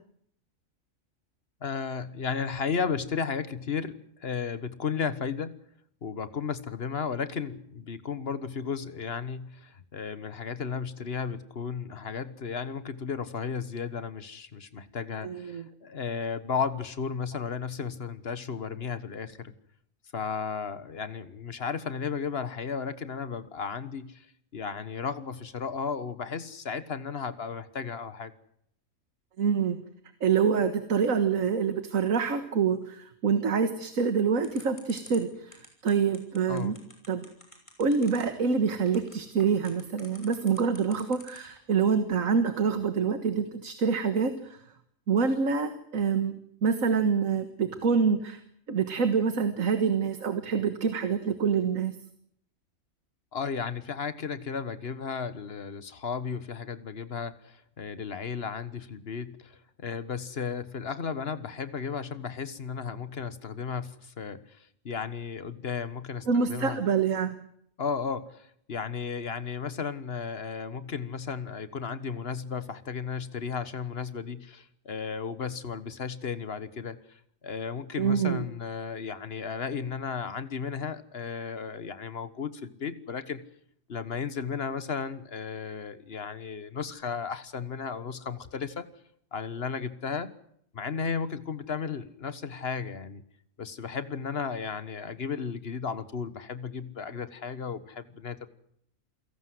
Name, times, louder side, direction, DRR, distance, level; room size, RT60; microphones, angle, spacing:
voice 1, 1.6-5.6 6.0-19.5 20.1-24.3 24.5-28.3 36.5-36.8 53.3-66.8 67.8-83.4 83.9-88.9 89.3-90.3 90.7-93.2 93.6-98.5, left 6 dB, 45° left, 13 dB, 1.6 m, -34 dB
voice 2, 15.2-15.7 29.4-29.8 30.2-36.7 37.1-37.2 37.8-44.6 45.1-46.3 46.6-48.4 48.7-51.9 66.3-67.4 78.0-78.4, right 6 dB, 70° right, 9 dB, 1.9 m, -26 dB
sound 1, 34.4-41.6, left 1 dB, 20° left, 6.0 m, -49 dB
28.5 x 17.5 x 7.8 m, 0.71 s
omnidirectional pair, 1.4 m